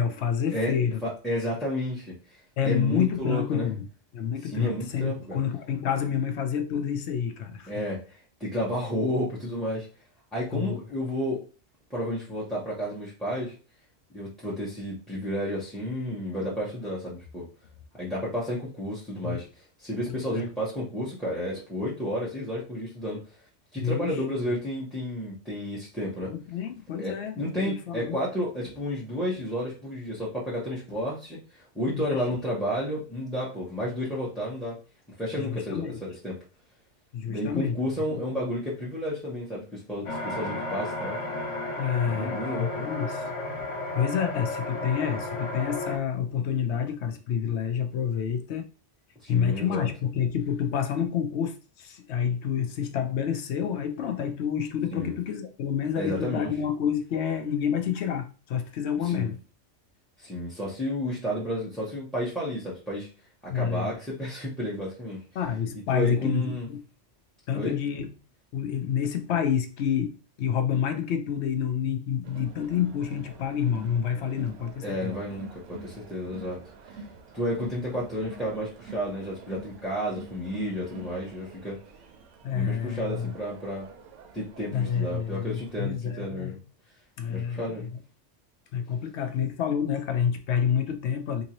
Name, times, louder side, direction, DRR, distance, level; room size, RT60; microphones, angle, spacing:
voice 1, 0.0-1.0 2.6-3.8 4.1-7.7 10.5-10.8 19.2-19.4 20.1-20.5 23.8-24.1 26.2-28.1 31.9-32.2 35.4-36.0 37.1-37.7 38.1-38.2 41.8-43.2 43.9-48.7 49.3-59.4 63.5-64.0 65.3-66.8 67.5-68.1 68.5-75.1 82.4-83.3 84.7-86.6 87.2-87.9 88.7-91.4, left 8 dB, 70° left, 7 dB, 0.8 m, -28 dB
voice 2, 1.0-3.7 4.4-5.4 7.7-9.9 10.3-11.5 11.9-13.6 14.1-17.5 17.9-23.2 23.7-26.3 27.0-34.8 35.2-36.4 37.3-41.2 42.0-42.9 49.2-49.9 54.9-55.2 56.0-56.5 59.0-59.3 60.2-63.1 63.4-65.2 65.9-66.7 67.5-67.8 74.8-76.6 76.9-77.0 77.3-81.8 82.5-83.9 84.3-86.6 87.3-87.9, equal, ahead, -6 dB, 0.7 m, -31 dB
sound 1, 40.1-46.0, left 2 dB, 90° left, 1.1 m, -33 dB
Crowd, 72.2-85.8, right 3 dB, 90° right, 1.0 m, -47 dB
3.7 x 2.7 x 2.9 m, 0.34 s
omnidirectional pair, 1.2 m